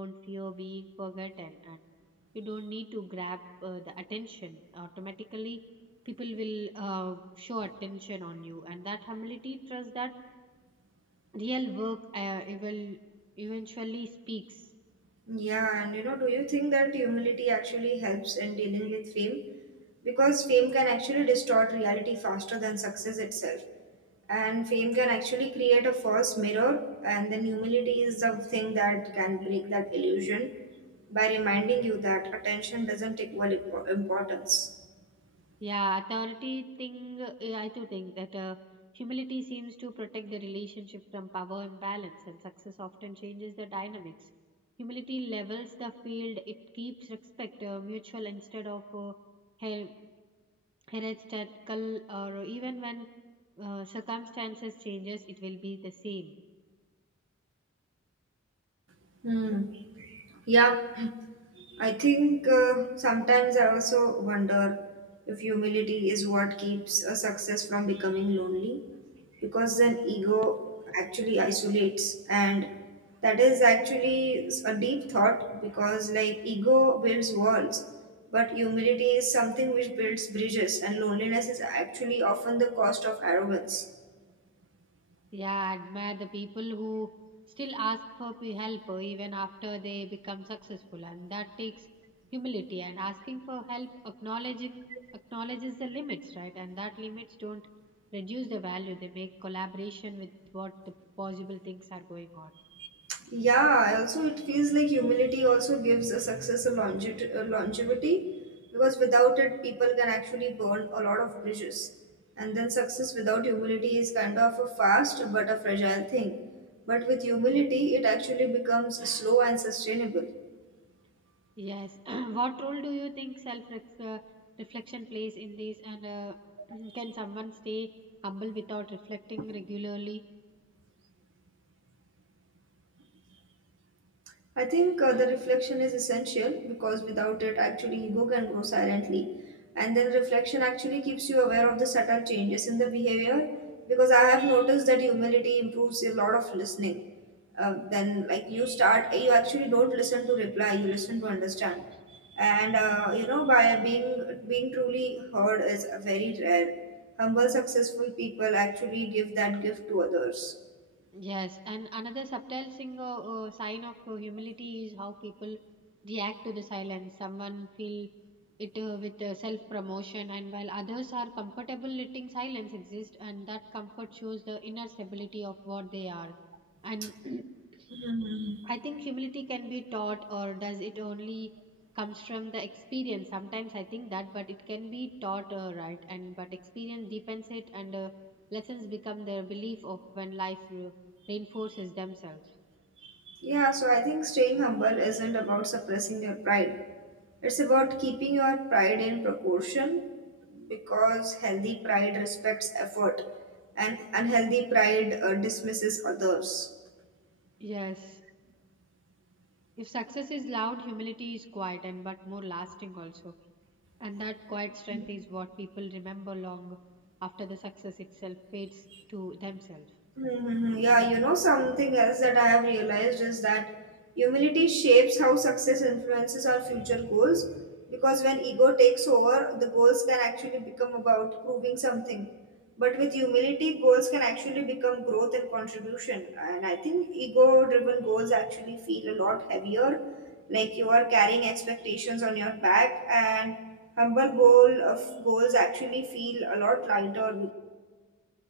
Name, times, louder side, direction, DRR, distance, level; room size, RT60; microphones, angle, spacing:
voice 1, 0.0-1.8 2.3-5.6 6.0-10.1 11.3-13.0 13.4-14.6 35.6-38.6 38.9-42.4 42.6-44.1 44.8-49.2 49.6-49.9 50.9-53.1 53.6-56.3 85.3-87.1 87.6-91.9 92.3-94.9 95.3-97.6 98.1-102.5 121.6-124.2 124.6-126.4 126.7-127.9 128.2-130.2 161.1-165.6 166.0-168.1 168.6-176.3 176.8-177.4 177.8-177.9 178.6-181.5 181.9-188.1 188.5-190.9 191.3-192.4 207.6-208.2 209.8-213.3 214.0-216.8 217.2-218.8 219.1-219.9, right 1 dB, 25° right, 7 dB, 1.4 m, -38 dB
voice 2, 15.3-19.4 20.0-23.6 24.3-30.5 31.1-34.7 59.2-59.7 60.0-61.1 61.7-64.8 65.3-68.8 69.4-70.6 70.9-72.7 73.2-77.8 78.3-83.9 102.8-108.3 108.7-111.9 112.4-116.4 116.9-120.3 134.6-139.3 139.7-143.5 143.9-147.0 147.5-151.8 152.3-156.8 157.2-160.5 177.9-178.6 193.0-193.1 193.4-196.8 197.4-200.1 200.5-203.3 203.7-206.7 214.9-215.0 220.2-223.7 224.2-227.5 227.9-232.3 232.8-240.0 240.5-243.6 244.0-247.5, right 3 dB, 65° right, 8 dB, 1.6 m, -26 dB
25.0 x 24.5 x 6.7 m, 1.4 s
head